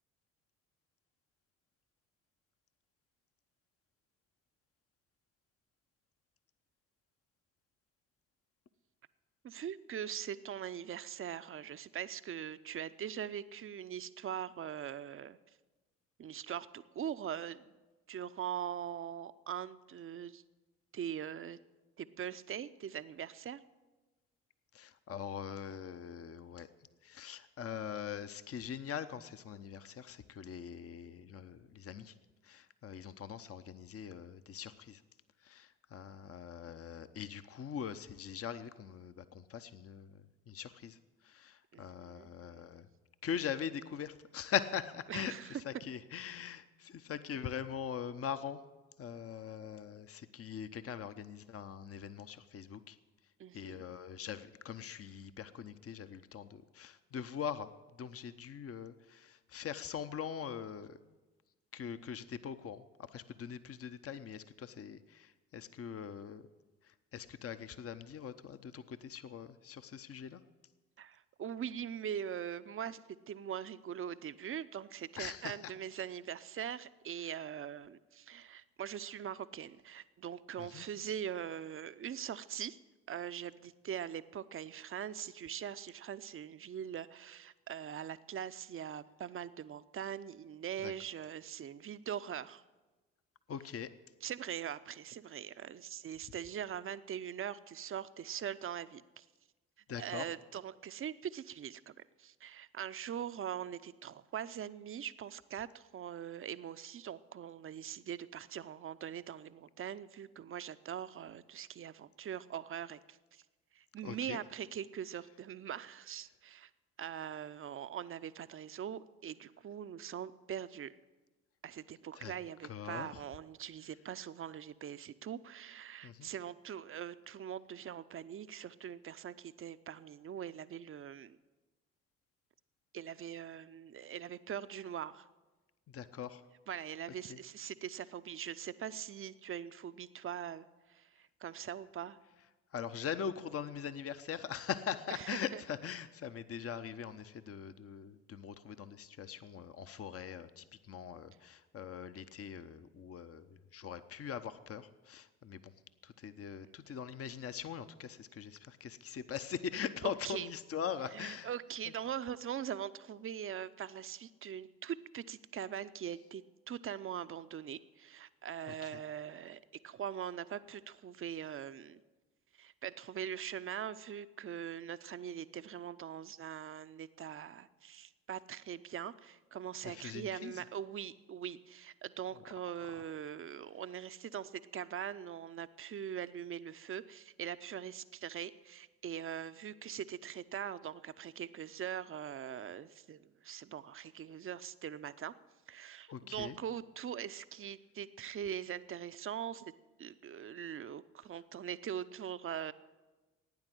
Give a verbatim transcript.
Vu que c'est ton anniversaire, euh, je ne sais pas, est-ce que tu as déjà vécu une histoire, euh, une histoire tout court, euh, durant un de tes, euh, tes birthdays, tes anniversaires? Alors, euh, ouais. Euh, ce qui est génial quand c'est son anniversaire, c'est que les, euh, les amis, euh, ils ont tendance à organiser euh, des surprises. Euh, et du coup, euh, c'est déjà arrivé qu'on me, bah, qu'on me fasse une, une surprise euh, que j'avais découverte. C'est ça qui est, c'est ça qui est vraiment euh, marrant. Euh, c'est que quelqu'un avait organisé un événement sur Facebook. Et Mhm. euh, j'avais, comme je suis hyper connecté, j'avais eu le temps de, de voir. Donc j'ai dû euh, faire semblant euh, que, que j'étais pas au courant. Après, je peux te donner plus de détails, mais est-ce que toi, c'est, est-ce que, euh, est-ce que tu as quelque chose à me dire, toi, de ton côté sur, euh, sur ce sujet-là? Oui, mais euh, moi, c'était moins rigolo au début. Donc, c'était un de mes anniversaires et euh, moi, je suis marocaine. Donc, on Mhm. faisait euh, une sortie. Euh, j'habitais à l'époque à Ifrane. Si tu cherches, Ifrane, c'est une ville euh, à l'Atlas. Il y a pas mal de montagnes, il neige. D'accord. euh, C'est une ville d'horreur. Ok. C'est vrai, euh, après, c'est vrai. euh, c'est- C'est-à-dire, à vingt et une heures, tu sors, t'es seul dans la ville. D'accord. Euh, donc, c'est une petite ville quand même. Un jour, euh, on était trois amis, je pense quatre, euh, et moi aussi. Donc, on a décidé de partir en randonnée dans les montagnes, vu que moi, j'adore euh, tout ce qui est aventure, horreur et tout. Ok. Mais après quelques heures de marche, euh, on on n'avait pas de réseau et du coup, nous sommes perdus. À cette époque-là, il y avait pas, D'accord. on n'utilisait pas souvent le G P S et tout. Mhm. C'est vraiment tout, euh, tout le monde devient en panique, surtout une personne qui était parmi nous. Elle avait le, elle avait, euh, elle avait peur du noir. D'accord. Voilà, elle avait, Ok. c'était sa phobie. Je ne sais pas si tu as une phobie, toi, euh, comme ça ou pas. Alors, jamais au cours d'un de mes anniversaires. Ça, ça m'est déjà arrivé en effet de, de- de me retrouver dans des situations euh, en forêt, euh, typiquement euh, euh, l'été, euh, où euh, j'aurais pu avoir peur. Mais bon, tout est, de- tout est dans l'imagination et en tout cas, c'est ce que j'espère. Qu'est-ce qui s'est passé dans Ok, ton histoire? ok. Donc heureusement, nous avons trouvé euh, par la suite une toute petite cabane qui a été totalement abandonnée. Ok, Euh, et crois-moi, on n'a pas pu trouver, euh, ben, trouver le chemin vu que notre ami il était vraiment dans un état pas très bien. Commençait elle à faisait une crier à ma... crise? Oui, oui. Donc Waouh. euh, on est resté dans cette cabane, on a pu allumer le feu, elle a pu respirer. Et euh, vu que c'était très tard, donc après quelques heures, euh, c'est c'est bon, après quelques heures, c'était le matin. Ok, Donc, autour, et ce qui était très intéressant, c'est euh, le- quand on était autour euh,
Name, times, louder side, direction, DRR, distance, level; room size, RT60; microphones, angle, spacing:
voice 1, 9.4-15.4 16.2-17.7 18.1-20.4 20.9-21.6 22.0-23.6 41.7-42.7 45.1-45.6 53.4-53.8 71.0-73.0 73.3-82.8 83.1-92.6 94.2-99.3 99.9-113.4 113.7-116.7 117.0-120.9 121.6-131.4 132.9-135.3 136.7-142.2 145.1-145.6 160.0-160.5 161.1-172.0 172.6-195.3 195.7-199.7 200.0-202.7, right 9 dB, 40° right, 13 dB, 0.7 m, -42 dB
voice 2, 24.7-26.7 27.0-32.1 32.4-35.0 35.4-41.0 41.2-42.9 43.2-45.3 45.6-48.6 49.0-53.0 53.5-61.0 61.7-66.4 66.8-70.4 75.2-75.5 80.6-80.8 90.8-90.9 93.5-93.9 99.9-100.3 114.0-114.4 122.2-122.3 122.6-123.2 126.0-126.3 135.9-136.4 137.3-137.4 142.7-155.7 156.0-161.5 168.7-169.0 179.8-180.6 182.3-182.4 196.1-196.6, left 8 dB, 40° left, 11 dB, 0.9 m, -42 dB
15.5 x 9.6 x 7.8 m, 1.2 s
hypercardioid pair, 50°, 34 cm